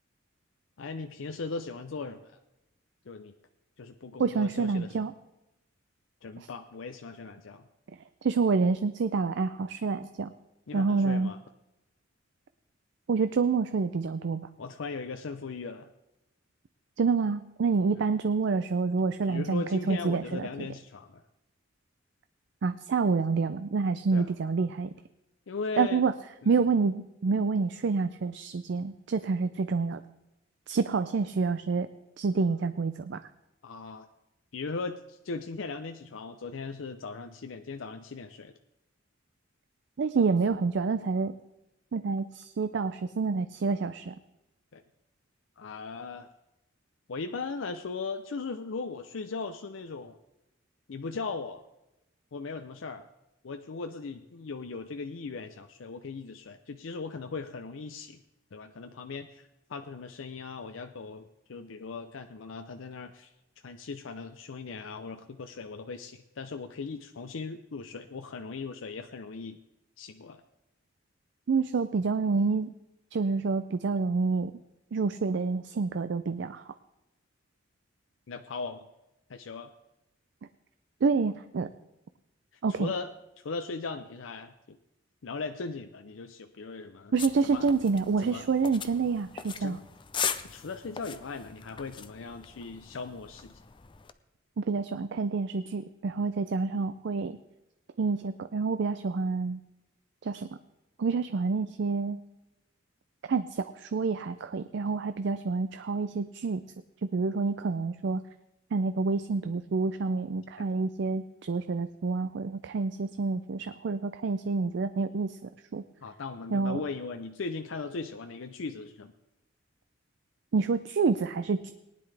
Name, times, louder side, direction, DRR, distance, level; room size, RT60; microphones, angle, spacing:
voice 1, 0.8-2.4 3.1-3.3 3.8-4.9 6.2-7.7 10.7-11.4 14.6-15.9 17.9-18.0 19.2-21.2 24.1-24.3 25.5-26.0 26.4-26.6 33.6-34.1 34.5-38.5 44.7-44.8 45.6-46.3 47.1-50.2 50.9-51.6 52.3-53.1 53.4-58.2 58.5-63.3 63.6-69.6 70.0-70.4 78.3-78.9 79.3-79.7 82.7-84.8 85.2-87.1 87.4-87.7 88.2-88.5 89.6-89.8 90.4-93.6 110.6-110.7 116.0-119.1, left 4 dB, 75° left, 7 dB, 0.5 m, -38 dB
voice 2, 4.2-5.1 8.2-10.3 10.7-11.3 13.1-14.5 17.0-20.7 22.6-24.9 25.8-26.1 26.5-30.0 30.7-31.9 32.2-33.2 40.0-41.3 41.9-44.2 71.5-72.7 73.1-74.5 74.9-76.7 81.0-81.7 82.6-82.9 87.1-89.8 94.6-97.4 98.0-99.6 100.2-100.5 101.0-102.2 103.3-106.6 107.0-108.2 108.7-115.8 116.5-116.8 120.5-121.7, right 4 dB, 60° right, 11 dB, 0.4 m, -28 dB
sound 1, 87.2-94.1, left 7 dB, 25° left, 0.5 m, -39 dB
19.0 x 10.0 x 3.3 m, 0.94 s
head